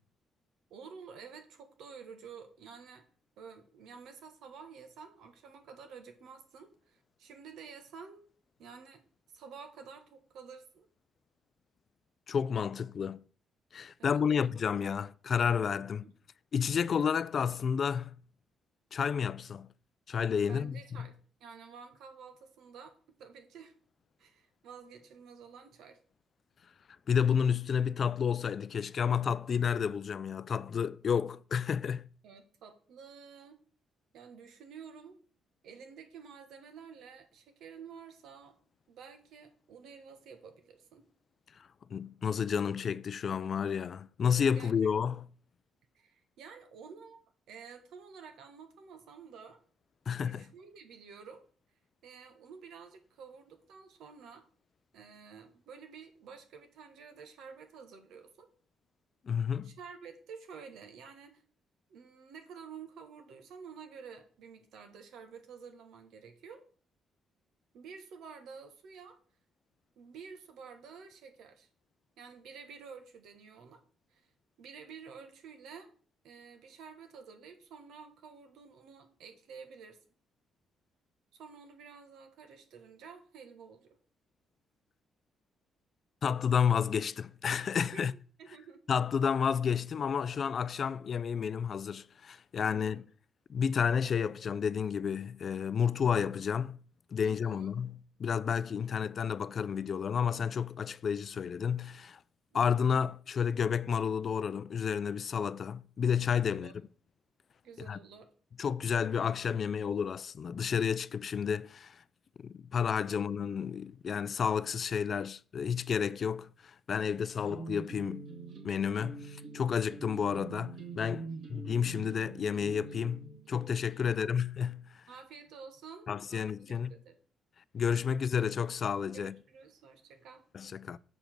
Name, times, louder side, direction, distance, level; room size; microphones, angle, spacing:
voice 1, 0.7-3.1 3.4-8.2 8.6-9.0 9.3-10.9 14.0-14.5 16.0-16.1 20.5-21.1 21.4-23.7 24.2-26.0 32.2-33.6 34.1-35.2 35.6-38.6 38.9-41.1 44.5-44.9 45.9-49.6 50.2-51.4 52.0-54.5 54.9-58.5 59.6-61.4 61.9-66.6 67.7-69.2 70.0-71.7 72.2-73.8 74.1-74.3 74.6-75.9 76.2-80.0 81.3-84.0 87.9-88.1 88.4-88.8 92.7-93.1 97.2-97.7 102.5-102.6 106.5-106.7 107.6-108.3 113.1-113.3 117.5-117.6 121.3-121.4 124.0-124.3 125.1-127.2 128.0-128.1 129.1-130.4, right 6 dB, 80° right, 1.4 m, -51 dB
voice 2, 12.3-13.2 13.7-16.0 16.5-18.1 18.9-19.7 20.1-21.1 27.1-32.1 41.9-45.2 50.1-50.5 59.3-59.7 86.2-88.1 88.9-93.0 93.5-96.8 97.1-102.2 102.5-106.7 107.9-108.0 108.6-112.0 112.4-118.3 118.6-124.8 126.1-126.9 127.7-129.4 130.5-131.0, left 7 dB, 50° left, 0.4 m, -31 dB
sound 1, 117.4-124.1, right 4 dB, 60° right, 1.5 m, -45 dB
6.6 x 5.0 x 6.0 m
cardioid pair, 90°, 0 cm